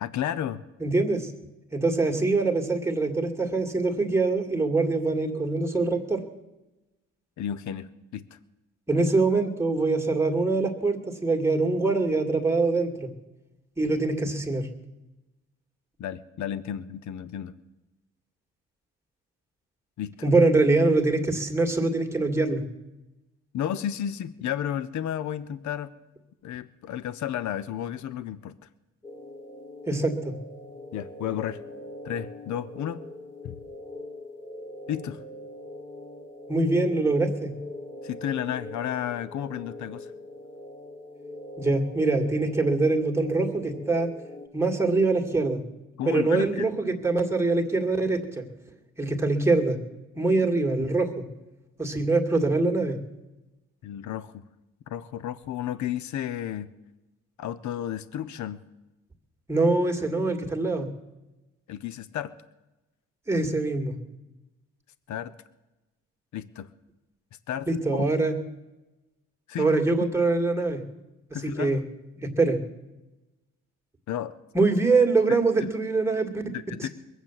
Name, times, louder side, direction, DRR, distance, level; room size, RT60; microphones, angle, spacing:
voice 1, 0.0-0.6 7.4-8.4 16.0-17.5 20.0-20.2 23.5-25.9 26.4-28.5 30.9-31.6 32.0-33.0 33.4-33.5 34.9-35.2 38.0-40.1 46.0-46.7 53.8-54.4 54.9-56.7 57.4-58.6 61.7-62.3 65.1-65.3 66.3-66.7 67.5-68.1 69.5-69.7 71.3-71.8 74.1-74.3 75.6-75.7 76.5-76.9, left 10 dB, 70° left, 15 dB, 0.9 m, -32 dB
voice 2, 0.8-1.3 1.7-6.2 8.9-13.1 13.8-14.7 20.2-22.6 29.9-30.3 36.5-37.5 41.6-44.1 44.5-45.6 46.1-48.4 49.0-49.8 50.2-51.2 51.8-53.0 59.5-60.9 63.3-63.9 67.7-68.4 69.6-70.8 71.4-71.8 72.2-72.6 74.5-76.4 76.8-76.9, right 3 dB, 10° right, 2 dB, 2.3 m, -24 dB
sound 1, 29.0-44.5, left 1 dB, 15° left, 2.3 m, -42 dB
21.0 x 8.3 x 7.4 m, 1.0 s
cardioid pair, 90°, 30 cm